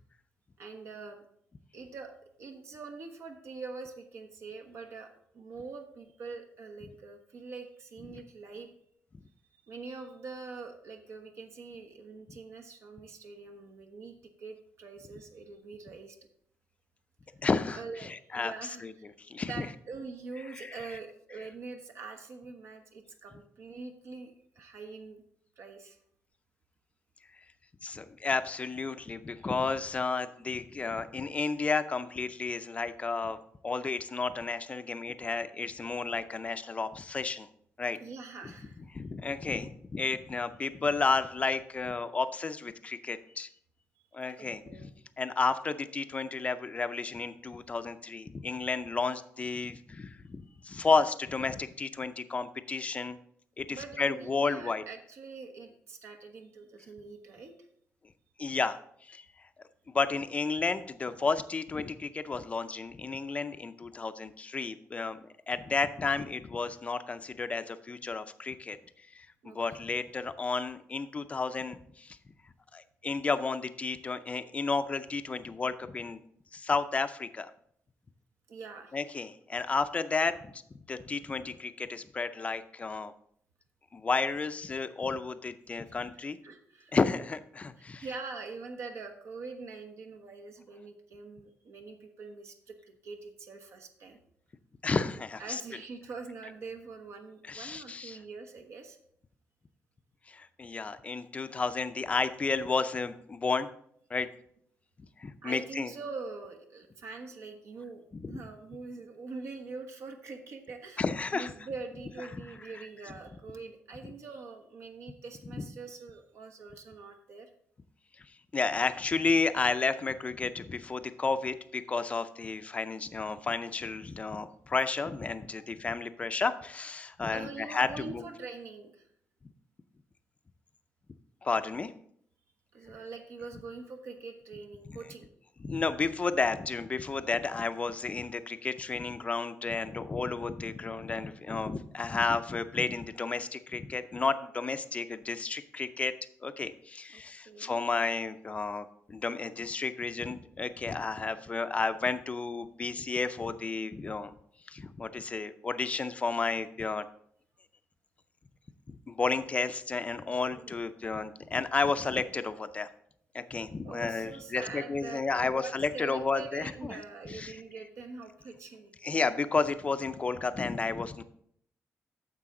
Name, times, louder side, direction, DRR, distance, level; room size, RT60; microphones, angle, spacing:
voice 1, 0.6-1.2 1.7-2.1 2.4-8.7 9.7-16.2 17.7-19.1 19.5-25.2 25.6-26.0 38.0-38.8 44.4-44.9 53.7-57.5 69.4-69.6 78.5-79.0 86.4-86.9 88.0-94.2 95.4-99.0 105.4-111.0 111.3-117.5 125.6-125.7 127.3-129.1 132.7-135.3 147.1-147.8 160.6-160.7 163.8-169.2, right 4 dB, 65° right, 5 dB, 1.1 m, -44 dB
voice 2, 17.4-18.9 19.3-19.7 20.5-20.8 27.8-33.4 33.6-37.5 37.8-38.0 38.4-38.5 38.9-43.5 44.1-44.9 45.2-53.2 53.6-54.8 58.4-59.3 59.9-68.8 69.1-69.3 69.5-72.2 72.7-76.2 76.5-77.5 78.9-80.6 80.9-83.1 83.9-86.4 86.9-88.1 94.8-95.6 97.4-98.2 100.3-103.7 104.1-104.3 105.2-105.9 108.1-108.4 111.0-111.5 112.3-112.4 112.8-112.9 115.5-115.7 118.2-118.3 118.5-128.2 131.4-131.9 134.9-135.0 135.6-146.1 146.4-154.3 154.7-157.1 158.9-162.9 163.3-167.5 169.0-171.2, left 4 dB, 25° left, 11 dB, 0.5 m, -32 dB
9.9 x 6.8 x 3.7 m, 0.67 s
cardioid pair, 140°, 5 cm